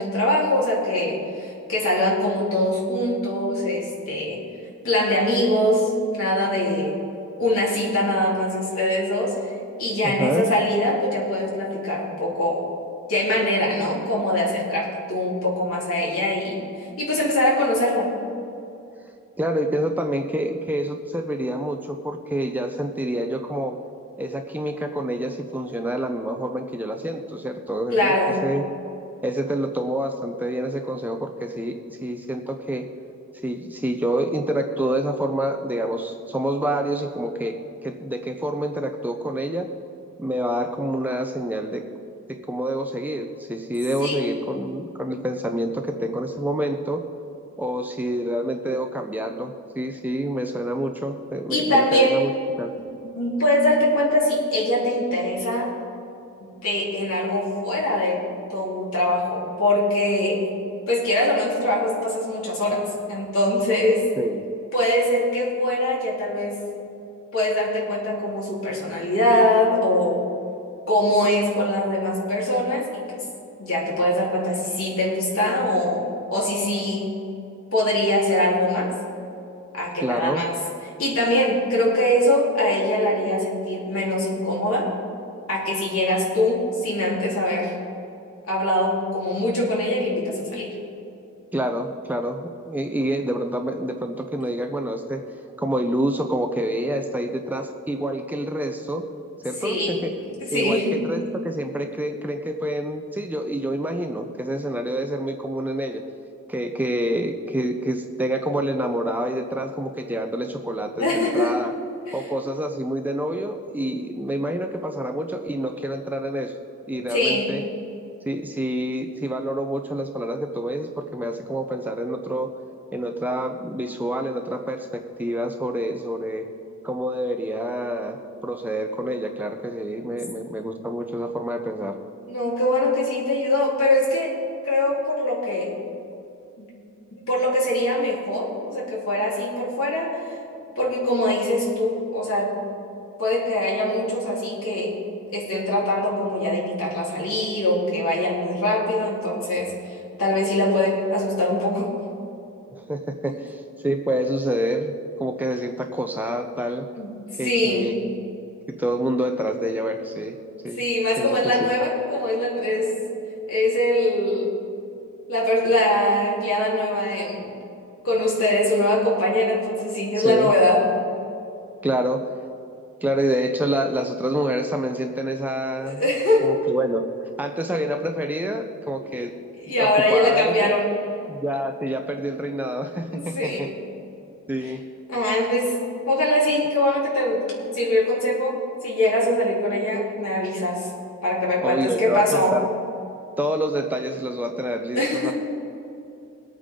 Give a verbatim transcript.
un trabajo, o sea, que, que salgan como todos juntos, este, plan de amigos, nada de una cita nada más de ustedes dos, y ya en esa Ajá. salida, pues ya puedes platicar un poco, ya hay manera, ¿no? Como de acercarte tú un poco más a ella y, y pues empezar a conocerla. Claro, y pienso también que, que eso serviría mucho porque ya sentiría yo como esa química con ella si funciona de la misma forma en que yo la siento, ¿cierto? Ese, Claro, ese, ese te lo tomo bastante bien, ese consejo, porque sí, sí siento que si, si yo interactúo de esa forma, digamos, somos varios y como que, que de qué forma interactúo con ella, me va a dar como una señal de, de cómo debo seguir. Si sí debo seguir sí. con, con el pensamiento que tengo en ese momento o si realmente debo cambiarlo. Sí, sí, me suena mucho, me, me- Y me interesa mucho. también puedes darte cuenta si ella te interesa de, en algo fuera de tu trabajo, porque pues quieras o no, en tus trabajos pasas muchas horas, entonces Sí, puede ser que fuera ya tal vez puedes darte cuenta como su personalidad o cómo es con las demás personas y pues ya te puedes dar cuenta si sí te gusta o, o si sí podría ser algo más a que nada claro, más. Y también creo que eso a ella la haría sentir menos incómoda a que si llegas tú sin antes haber hablado como mucho con ella y le invitas a salir. claro, claro. Y, y de pronto, me- de pronto que no diga, bueno, este como iluso, como que vea, está ahí detrás, igual que el resto, ¿cierto? Sí, Igual que el sí, resto que siempre creen, creen que pueden, sí, yo, y yo imagino que ese escenario debe ser muy común en ella, que, que, que, que tenga como el enamorado ahí detrás, como que llevándole chocolates de entrada o cosas así muy de novio, y me imagino que pasará mucho y no quiero entrar en eso. Y realmente sí, sí, sí, sí valoro mucho las palabras que tú me dices porque me hace como pensar en otro, en otra visual, en otra perspectiva sobre, sobre cómo debería proceder con ella. Claro que sí, me, me, me gusta mucho esa forma de pensar. no, qué bueno que sí te ayudó, pero es que creo por lo que, por lo que sería mejor, o sea, que fuera así por fuera, porque como dices tú, o sea, puede que haya muchos así que estén tratando como ya de invitarla a salir o que vayan muy rápido, entonces tal vez sí la puede asustar un poco. Sí, puede suceder, como que se sienta acosada, tal, que, Sí, que, que todo el mundo detrás de ella, bueno, sí, sí, sí, más como pienso es que la sí. nueva, como es la, es, es el, la, per- la empleada nueva en, con ustedes, su nueva compañera, entonces sí, es la Sí, novedad. claro. Claro, y de hecho la- las otras mujeres también sienten esa, como que bueno, antes había una preferida, como que Y ahora ya la ocupada ella, cambiaron. ya, sí, ya perdió el reinado. Sí. Sí, Ay, pues, ojalá sí, qué bueno que te sirvió el consejo. Si llegas a salir con ella, me avisas para que me cuentes obvio, qué te voy a pasó. contar todos los detalles y los voy a tener listos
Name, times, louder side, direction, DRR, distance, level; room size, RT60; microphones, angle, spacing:
voice 1, 0.0-4.4 4.8-7.0 7.4-9.5 9.8-12.7 13.1-16.6 17.0-18.1 27.9-28.4 44.0-44.4 51.5-52.3 53.0-55.7 56.6-58.2 58.5-60.4 60.9-64.0 64.7-66.6 67.3-70.2 70.9-73.2 73.6-76.0 76.3-77.2 77.7-78.9 79.7-80.5 81.0-84.9 85.5-87.7 88.4-90.8 99.6-100.0 100.2-101.0 111.0-111.6 112.1-112.2 117.1-117.5 132.3-134.4 134.6-135.7 136.6-136.7 137.1-140.1 140.8-142.6 143.2-144.9 145.3-149.7 150.2-151.9 157.0-157.1 157.4-157.9 160.8-162.9 163.5-164.5 165.3-167.5 168.0-170.8 175.8-176.6 179.0-179.2 179.6-180.9 182.5-182.6 183.1-183.7 184.6-184.7 185.1-185.7 186.1-187.4 187.7-190.9 191.2-192.6 194.9-195.3, left 1 dB, 80° left, -4 dB, 3.8 m, -22 dB
voice 2, 10.0-10.5 19.4-23.7 24.2-28.2 28.4-28.6 29.2-31.7 32.0-32.9 33.4-39.7 40.2-41.8 42.3-47.0 47.6-52.3 52.6-52.7 64.2-64.4 80.0-80.4 91.5-95.2 95.6-99.0 99.4-100.1 100.5-106.0 106.5-111.7 112.1-116.5 116.9-117.6 118.3-122.5 122.9-126.5 126.8-132.0 152.7-154.9 155.2-156.9 157.4-158.1 158.7-160.4 160.6-160.8 161.2-161.7 170.2-170.5 171.8-172.2 173.0-176.0 176.4-177.0 177.4-179.3 179.7-180.7 181.3-183.7 184.5-184.8 191.6-192.7 193.4-195.3, right 1 dB, 10° right, 5 dB, 0.6 m, -27 dB
22.0 x 8.8 x 3.8 m, 2.6 s
head